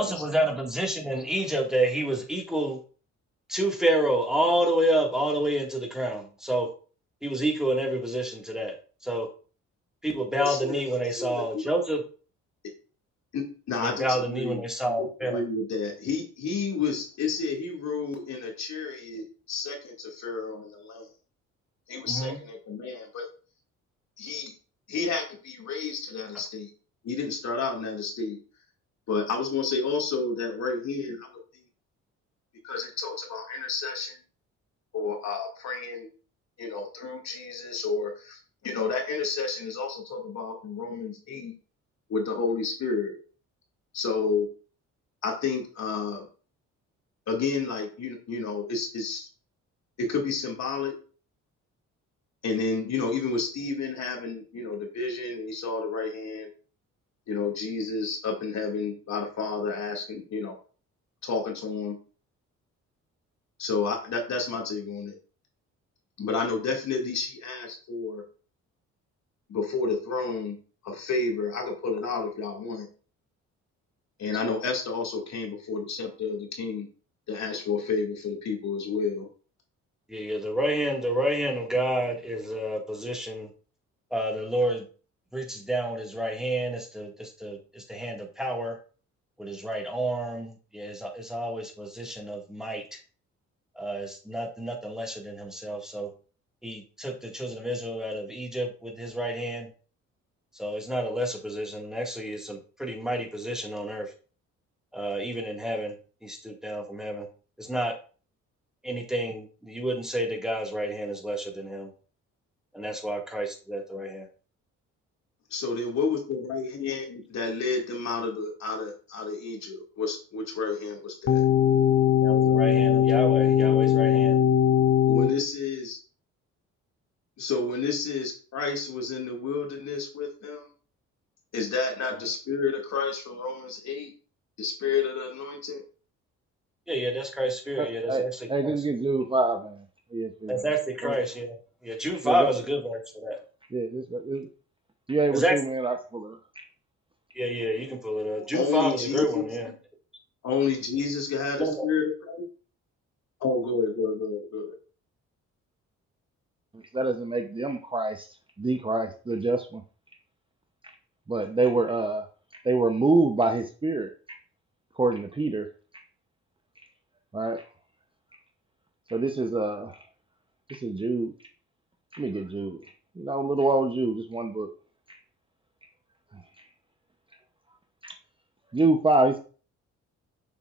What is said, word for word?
Joseph was at a position in Egypt that he was equal to Pharaoh all the way up, all the way into the crown. So he was equal in every position to that. So people bowed the knee when they saw Joseph. No, nah, they bowed the knee when they saw Pharaoh. With that. He he was. It said he ruled in a chariot second to Pharaoh in the land. He was mm-hmm. second in command, but he he had to be raised to that estate. He didn't start out in that estate. But I was going to say also that right here, I would think, because it talks about intercession or uh, praying, you know, through Jesus, or, you know, that intercession is also talked about in Romans eight with the Holy Spirit. So I think, uh, again, like, you you know, it's it's it could be symbolic. And then, you know, even with Stephen having, you know, the vision, he saw the right hand, you know, Jesus up in heaven by the Father asking, you know, talking to him. So I, that, that's my take on it. But I know definitely she asked for, before the throne, a favor. I could pull it out if y'all want. And I know Esther also came before the scepter of the king to ask for a favor for the people as well. Yeah, the right hand, the right hand of God is a position. Uh, the Lord reaches down with his right hand. It's the it's the it's the hand of power with his right arm. Yeah, it's it's always a position of might. Uh, it's not nothing lesser than himself. So he took the children of Israel out of Egypt with his right hand. So it's not a lesser position. Actually, it's a pretty mighty position on earth. Uh, even in heaven, he stooped down from heaven. It's not anything. You wouldn't say that God's right hand is lesser than him, and that's why Christ is at the right hand. So then, what was the right hand that led them out of the out of out of Egypt? What's which right hand was that? That was the right hand of Yahweh. Yahweh's right hand. When this is, so when this is Christ was in the wilderness with them, is that not the Spirit of Christ from Romans eight? The Spirit of the anointing? Yeah, yeah, that's Christ's Spirit. Yeah, that's hey, actually. Hey, let's get Jude five, man. Yeah, that's actually Christ. Yeah, yeah. Jude five yeah, is a good verse for that. Yeah, this. this Yeah, it was exactly. Two, man. I can pull it up. Yeah, yeah, you can pull it up. Jude five is a good one, yeah. Only Jesus can have the Spirit. Oh, go ahead, go ahead, go ahead, go ahead. That doesn't make them Christ, the Christ, the just one. But they were, uh, they were moved by His Spirit, according to Peter. Right. So this is uh, this is Jude. Let me get Jude. You know, little old Jude, just one book. Jude five.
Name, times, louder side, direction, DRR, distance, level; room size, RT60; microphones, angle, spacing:
voice 1, 0.0-2.8 3.5-6.7 7.2-8.8 9.0-9.3 10.0-12.0 13.8-15.4 22.1-22.4 80.1-83.5 84.1-84.9 85.3-88.8 89.4-93.0 93.8-96.1 96.6-99.7 100.5-104.1 104.9-105.9 106.2-107.3 107.6-108.0 108.8-111.9 112.7-114.3 122.2-124.4 136.9-138.7 140.5-141.6 141.8-143.4 145.3-145.6 147.4-149.7 151.6-151.9, right 1 dB, ahead, 0 dB, 1.9 m, -29 dB
voice 2, 10.4-10.8 11.1-11.7 13.3-21.1 21.9-23.3 24.2-24.5 24.9-26.7 27.0-28.4 29.1-31.3 32.6-34.2 34.9-36.1 36.6-41.5 42.1-43.2 43.9-44.5 45.2-46.3 47.3-49.3 50.0-50.9 52.4-56.5 57.3-60.6 61.2-62.0 63.6-65.2 66.2-68.2 69.5-70.6 70.8-72.9 74.2-76.9 77.3-79.3 115.5-121.4 125.1-126.0 127.4-130.7 131.5-134.1 134.6-135.8 148.5-149.4 150.4-152.1 153.4-154.7, left 4 dB, 65° left, 1 dB, 2.2 m, -30 dB
sound 1, 121.3-125.3, left 9 dB, 40° left, 0.6 m, -20 dB
voice 3, 137.8-138.2 138.5-139.8 140.1-140.5 141.0-141.1 142.2-142.5 143.7-144.5 145.1-146.6 156.9-158.3 158.6-159.8 161.3-162.3 162.5-164.1 165.0-165.7 165.9-166.0 167.3-167.6 169.1-170.0 170.7-171.3 172.1-172.8 173.2-174.7 176.3-176.4 178.0-178.1 178.7-179.4, right 2 dB, 15° right, 6 dB, 0.7 m, -26 dB
7.0 x 6.0 x 2.4 m, 0.38 s
cardioid pair, 90°, 30 cm